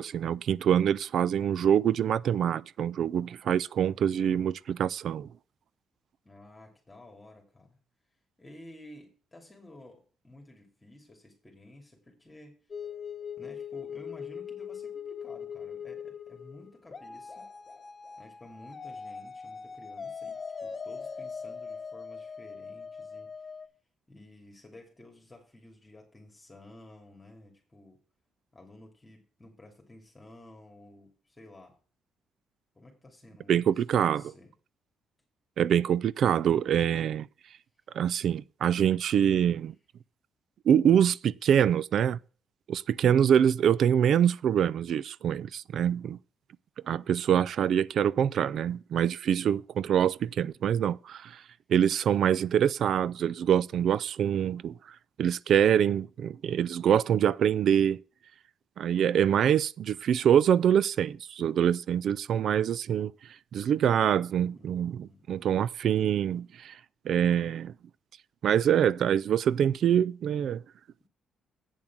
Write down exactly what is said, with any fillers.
assim, né, o quinto ano eles fazem um jogo de matemática, um jogo que faz contas de multiplicação. Ah, que da hora, cara. E tá sendo muito difícil essa experiência, porque, né, tipo, eu imagino que deva ser complicado, cara. É, é é muita cabeça, né, tipo, é muita gente, muita criança, e, tipo, todos pensando de formas diferentes, e, e você deve ter os desafios de atenção, né, tipo, aluno que não presta atenção, sei lá. Como é que tá É sendo bem isso pra complicado. você? É bem complicado. É, assim, a gente, o- os pequenos, né? Os pequenos, eles, eu tenho menos problemas disso com eles, né? A pessoa acharia que era o contrário, né? Mais difícil controlar os pequenos, mas não. Eles são mais interessados, eles gostam do assunto, eles querem, eles gostam de aprender. Aí é, é mais difícil os adolescentes. Os adolescentes, eles são mais assim, desligados, não, não, não estão afim. Mas é, tá, aí você tem que, né,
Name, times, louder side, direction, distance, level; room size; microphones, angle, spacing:
voice 1, 0.0-5.3 33.5-34.2 35.6-37.3 37.9-39.7 40.7-42.2 42.7-46.2 46.9-51.4 51.7-54.7 55.2-58.0 58.8-63.1 63.5-66.8 67.1-67.7 68.4-70.6, right 9 dB, 65° right, 0.3 m, -25 dB
voice 2, 6.2-7.8 8.4-12.5 13.4-17.5 18.2-23.5 24.1-28.0 28.5-31.8 32.7-34.5 64.5-65.3, left 1 dB, 20° left, 2.6 m, -52 dB
sound 1, 12.7-23.7, left 6 dB, 35° left, 1.2 m, -41 dB
8.2 x 7.2 x 6.1 m
cardioid pair, 90°, 0 cm